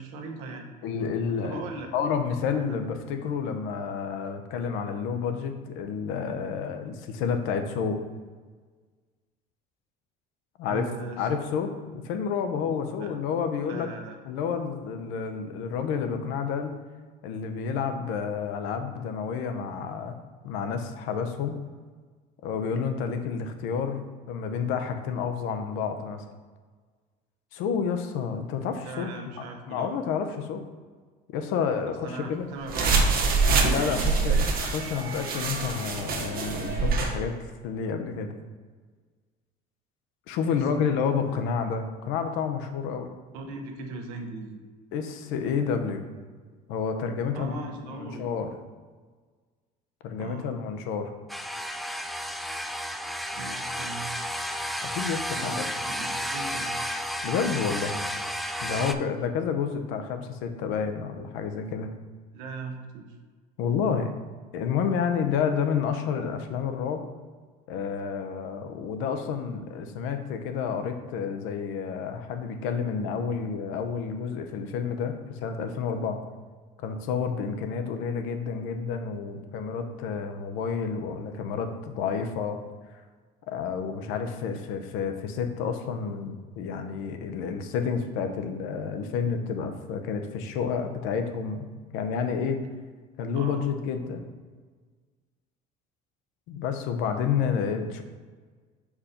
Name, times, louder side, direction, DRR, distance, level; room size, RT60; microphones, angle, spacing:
voice 1, 0.0-0.7 1.4-1.9 2.6-2.7 10.7-11.3 12.6-13.1 13.6-14.2 28.8-29.9 31.9-34.3 40.5-41.0 41.3-41.4 43.3-44.6 47.3-48.2 50.1-50.5 53.3-54.1 55.3-56.7 58.7-59.1 62.3-63.1 93.3-93.6, right 3 dB, 85° right, 3 dB, 1.1 m, -39 dB
voice 2, 0.8-1.6 1.9-8.0 10.6-10.9 11.2-13.9 14.3-16.8 17.2-20.1 20.4-21.6 22.4-26.2 27.5-29.1 29.7-30.6 31.3-32.5 33.6-37.3 37.6-38.3 40.3-43.1 44.9-46.0 46.7-48.5 50.0-51.1 54.8-55.7 57.2-58.0 58.6-61.9 63.6-64.2 64.5-67.0 67.7-76.2 76.8-82.6 82.9-83.0 83.5-91.7 91.9-92.6 93.2-94.2 96.5-98.0, left 6 dB, 80° left, 7 dB, 0.8 m, -30 dB
sound 1, 32.7-37.1, right 4 dB, 45° right, 1.1 m, -25 dB
sound 2, 51.3-58.9, equal, ahead, 0.3 m, -32 dB
5.0 x 4.9 x 4.3 m, 1.5 s
cardioid pair, 115°, 21 cm